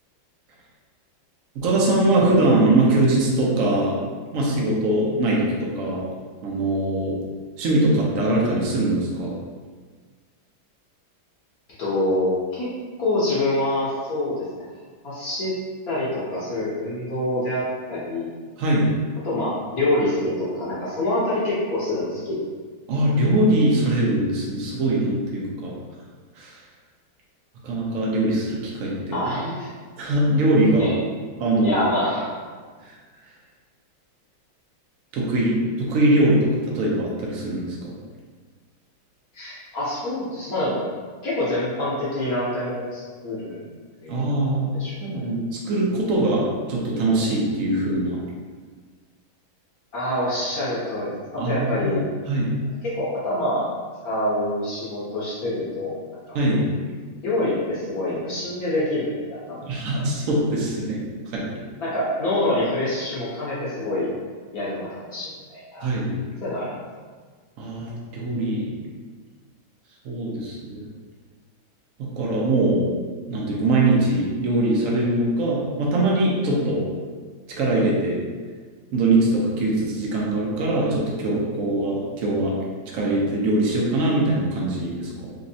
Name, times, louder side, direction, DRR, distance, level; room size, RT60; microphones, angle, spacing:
voice 1, 1.5-4.0 4.3-6.0 6.4-7.1 7.6-9.3 18.6-18.9 22.9-25.7 26.4-26.6 27.6-29.4 30.0-30.9 31.4-31.8 32.8-33.0 35.1-37.8 44.1-44.8 45.0-48.2 51.4-51.9 52.3-52.5 56.3-56.7 59.6-61.0 61.3-61.4 65.8-66.2 67.6-68.7 70.0-70.9 72.0-72.9 73.3-76.9 77.6-78.2 78.9-82.5 82.9-85.3, right 1 dB, 70° right, -3 dB, 0.8 m, -22 dB
voice 2, 11.8-12.7 13.0-14.7 15.0-15.5 15.9-18.3 19.2-22.4 29.1-29.7 30.8-31.0 31.6-32.3 39.3-40.8 41.2-45.3 49.9-52.0 52.8-53.7 54.0-56.0 56.3-56.4 57.2-59.6 61.8-64.1 64.5-65.9 66.4-66.7, left 1 dB, 60° left, -8 dB, 1.0 m, -26 dB
3.4 x 3.0 x 2.7 m, 1.5 s
omnidirectional pair, 2.2 m